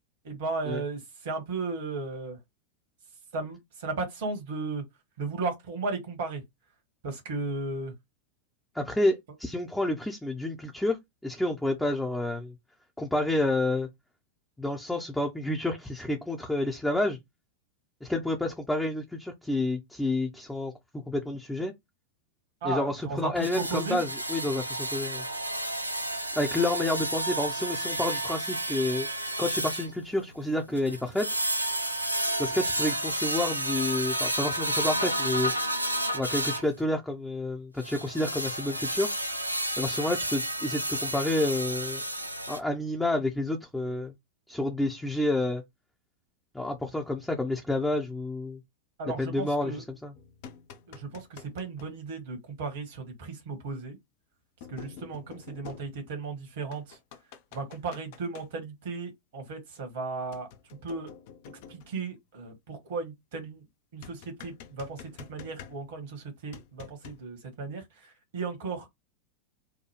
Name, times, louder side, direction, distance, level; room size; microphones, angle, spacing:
voice 1, 0.2-2.4 3.3-4.8 5.2-6.4 7.0-7.9 22.6-24.0 49.0-49.8 50.9-54.0 54.7-57.0 57.5-60.5 60.8-61.1 61.7-63.6 63.9-68.9, right 3 dB, 55° right, 1.3 m, -35 dB
voice 2, 8.7-11.0 11.2-12.5 13.0-13.9 14.6-17.2 18.0-20.7 21.1-21.7 22.6-25.2 26.4-29.1 29.4-31.3 32.4-35.5 36.1-39.1 39.8-42.0 42.5-44.1 44.5-45.6 46.5-48.6 49.2-49.7 50.0-50.1, left 1 dB, 5° left, 0.7 m, -29 dB
sound 1, 23.4-36.7 37.8-42.6, right 1 dB, 90° right, 0.5 m, -31 dB
sound 2, 50.1-51.9 53.3-53.4 54.6-56.3 56.7-58.5 60.3-62.1 64.0-66.1 66.5-67.3, left 7 dB, 50° left, 0.6 m, -48 dB
4.9 x 2.2 x 3.1 m
figure-of-eight pair, 90°, 0 cm